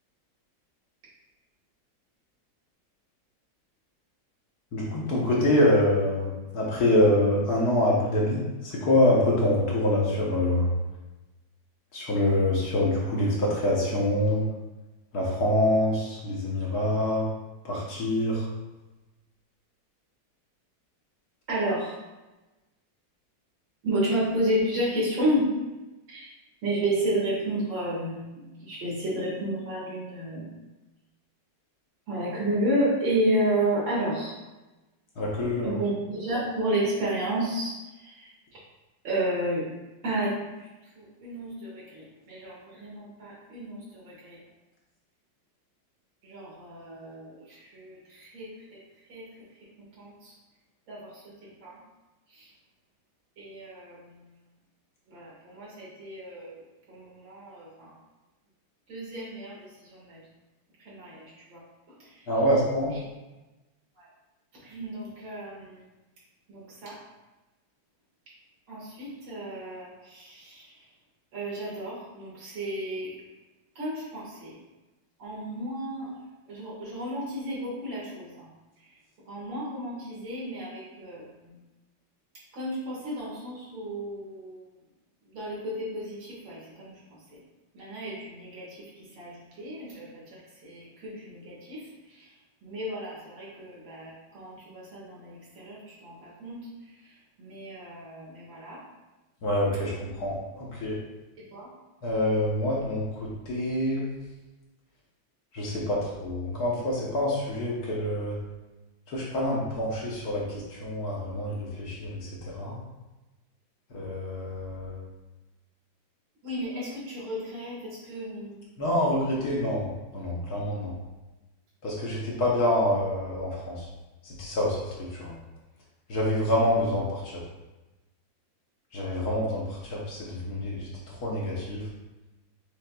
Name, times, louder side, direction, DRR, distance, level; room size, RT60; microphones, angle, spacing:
voice 1, 4.7-10.7 11.9-14.5 15.1-17.3 17.6-18.5 35.2-35.7 62.3-63.0 99.4-101.0 102.0-104.1 105.5-108.4 109.1-112.8 113.9-115.0 118.8-120.9 121.8-123.9 124.2-125.4 126.1-127.4 128.9-131.9, left 1 dB, 60° left, -4 dB, 1.2 m, -26 dB
voice 2, 21.5-22.0 23.8-25.5 26.1-26.3 26.6-30.4 32.1-34.4 35.6-38.3 39.0-39.7 40.0-44.4 46.2-48.8 49.1-49.3 49.6-49.7 50.0-50.3 50.9-51.8 52.3-52.5 53.4-54.2 55.1-56.6 56.9-57.9 58.9-60.2 60.8-61.6 62.0-62.3 62.9-63.0 64.0-64.1 64.5-65.9 66.5-67.0 68.7-70.9 71.3-73.2 73.8-74.6 75.2-76.1 76.5-78.5 78.8-79.0 79.3-81.6 82.5-84.7 85.2-87.2 87.7-92.3 92.6-98.8 101.5-101.7 116.4-118.7, right 1 dB, 75° right, -6 dB, 2.3 m, -32 dB
6.6 x 3.5 x 2.2 m, 1.1 s
omnidirectional pair, 2.1 m